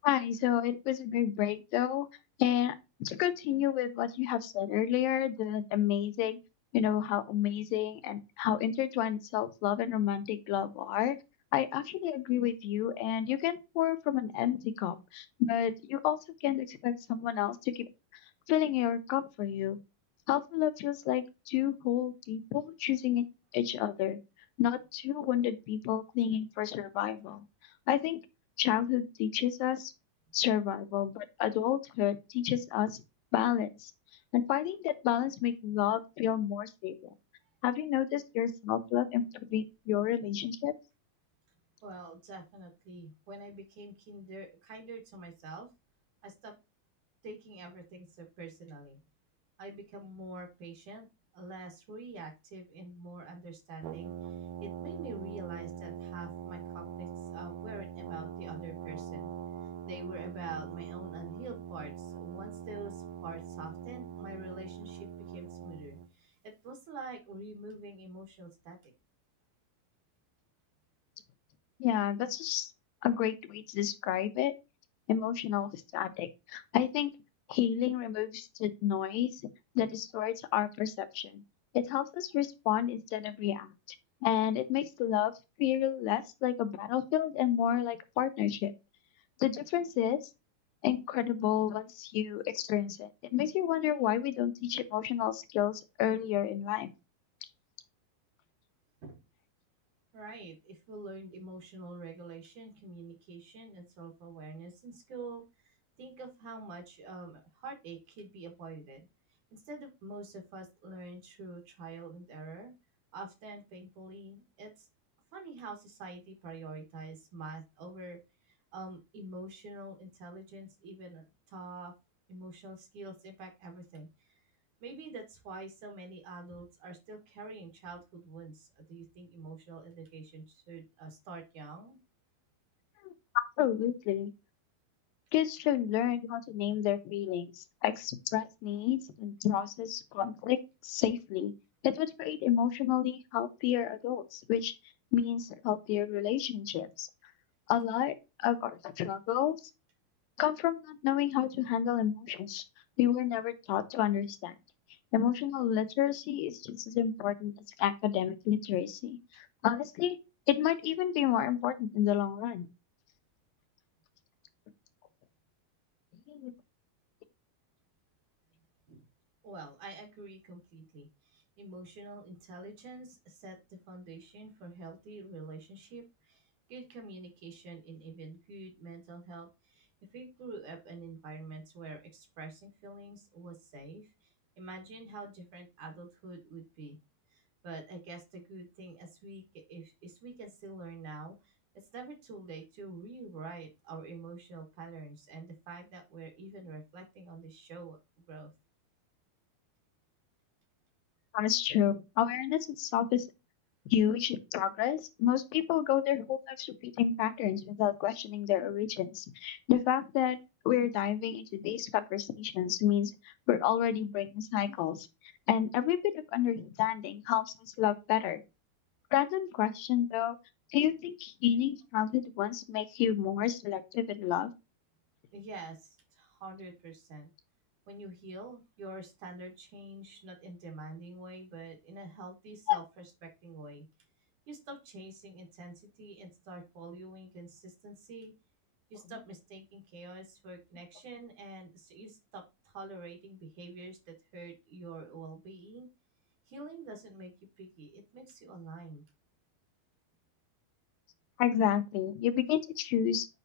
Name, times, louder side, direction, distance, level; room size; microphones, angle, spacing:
voice 1, 0.0-2.1 2.4-2.7 3.0-6.4 6.7-11.2 11.5-17.9 18.5-19.8 20.3-23.3 23.5-24.2 24.6-27.4 27.9-28.2 28.6-29.9 30.3-33.0 33.3-33.9 34.3-36.9 37.6-40.7 71.8-72.7 73.0-74.5 75.1-77.1 77.5-79.4 79.8-81.4 81.7-83.7 84.2-85.3 85.6-88.7 89.4-90.2 90.8-96.9 133.0-133.1 133.6-134.3 135.3-140.6 140.8-141.5 141.8-144.7 145.1-147.1 147.7-148.2 148.4-149.6 150.4-152.6 153.0-154.5 155.1-157.5 157.8-160.2 160.5-162.7 166.3-166.5 201.3-203.3 203.9-210.4 210.7-215.1 215.5-218.4 219.1-220.4 220.7-224.5 232.7-232.8 251.4-253.3, left 11 dB, 85° left, 2.5 m, -30 dB
voice 2, 41.8-45.7 46.2-46.5 47.2-49.0 49.6-51.1 51.3-59.3 59.8-68.9 99.0-99.2 100.1-109.1 109.5-112.7 113.1-114.9 115.3-118.2 118.5-121.9 122.3-124.4 124.8-132.0 159.3-159.4 168.9-169.0 169.4-187.0 187.3-198.0 198.3-198.5 225.3-227.3 227.9-233.9 234.5-238.3 238.9-245.9 246.5-249.0, right 3 dB, 60° right, 2.8 m, -47 dB
Brass instrument, 53.8-66.1, right 10 dB, 80° right, 1.9 m, -42 dB
8.0 x 5.1 x 2.7 m
omnidirectional pair, 4.1 m